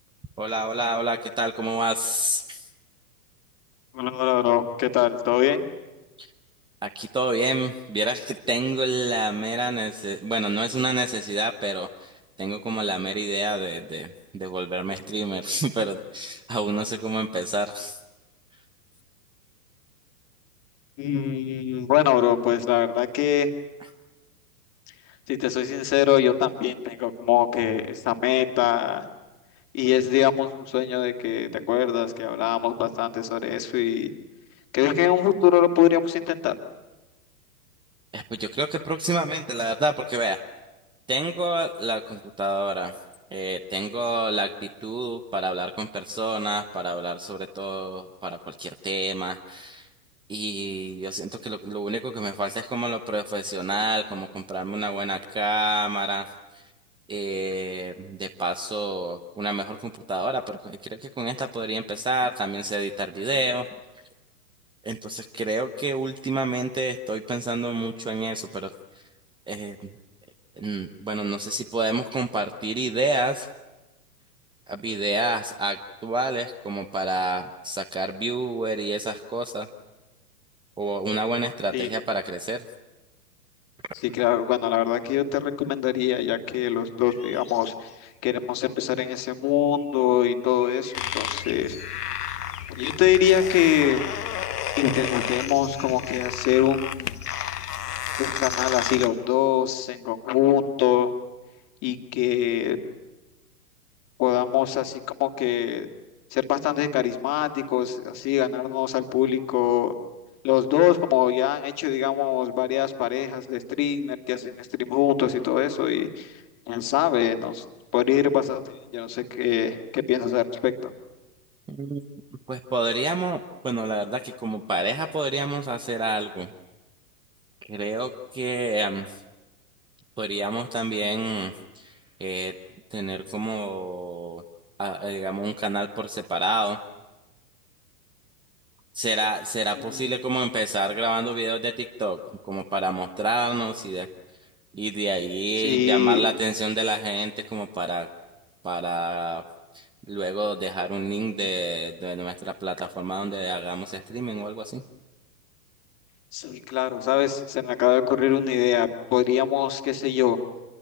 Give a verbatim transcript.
Hola, hola, hola, ¿qué tal? ¿Cómo vas? Hola, hola, bro. ¿Qué tal? ¿Todo bien? Aquí todo bien. Vieras que tengo la mera necesidad, bueno, no es una necesidad, pero tengo como la mera idea de, de, de volverme streamer, pero aún no sé cómo empezar. Mm, bueno, bro, pues la verdad que, si te soy sincero, yo también tengo como que esta meta y es, digamos, un sueño de que, ¿te acuerdas? Que hablábamos bastante sobre eso y creo que en un futuro lo podríamos intentar. Eh, Pues yo creo que próximamente, la verdad, porque vea, tengo la computadora, eh, tengo la actitud para hablar con personas, para hablar sobre todo, para cualquier tema. Y yo siento que lo, lo único que me falta es como lo profesional, como comprarme una buena cámara, eh, de paso una mejor computadora, pero creo que con esta podría empezar, también sé editar video. Entonces creo que últimamente estoy pensando mucho en eso, pero eh, mm, bueno, no sé si podemos compartir ideas, ideas actuales como para sacar viewer y esas cosas. O una buena estrategia Sí, para crecer. sí, claro. Bueno, la verdad que yo te recomendaría, ya que los dos, digamos, queremos empezar en ese mundo y todo eso, entonces... Yo te diría que intentemos como que hacer un, un canal así los dos en conjunto y que podamos así como que ser bastante carismáticos, así ganarnos al público los dos, como ya han hecho, digamos, varias parejas de streamer que hacen stream juntos y todo eso, y quién sabe, nos podría ir bastante. Yo no sé qué, qué piensas al respecto. Mm, Pues podríamos, bueno, la verdad que como pareja podríamos hacer algo. Creo que em, podríamos también eh, tener como, ah, digamos, un canal por separado. ¿Será, será posible como empezar grabando videos de TikTok, como para mostrarnos y de, y de ahí llamar la Sí, atención de la gente como para, para luego dejar un link de, de nuestra plataforma donde hagamos streaming o algo así? sí, claro, sabes, se me acaba de ocurrir una idea. Podríamos, qué sé yo,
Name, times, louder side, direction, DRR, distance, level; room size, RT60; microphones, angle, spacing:
voice 1, 0.4-2.7 6.2-6.3 6.8-18.0 38.1-40.4 41.1-42.9 43.3-49.9 50.3-56.3 57.1-63.7 64.8-68.7 69.5-69.9 70.6-73.5 74.7-79.7 80.8-82.6 121.7-122.0 122.5-126.5 127.7-129.2 130.2-131.9 132.2-132.5 132.9-134.4 134.8-136.8 138.9-142.2 142.5-144.1 144.7-148.1 148.6-149.4 149.7-154.8, right 2 dB, 10° right, 10 dB, 0.9 m, -28 dB
voice 2, 3.9-5.7 21.0-23.5 25.3-29.0 29.7-34.1 34.7-36.5 81.7-81.9 84.1-91.8 92.7-94.0 94.8-97.2 98.2-101.1 101.8-102.8 104.2-105.9 106.3-109.9 110.4-116.3 116.7-117.6 117.9-120.9 139.9-140.0 145.6-146.2 156.3-160.4, left 12 dB, 35° left, 5 dB, 2.5 m, -23 dB
sound 1, 87.1-89.1 89.6-94.3 95.3-96.7 97.1-99.3, left 7 dB, 15° left, 1.8 m, -45 dB
sound 2, 90.9-99.1, left 10 dB, 80° left, 1.2 m, -32 dB
27.0 x 23.0 x 9.0 m, 1.1 s
hypercardioid pair, 120°, 46 cm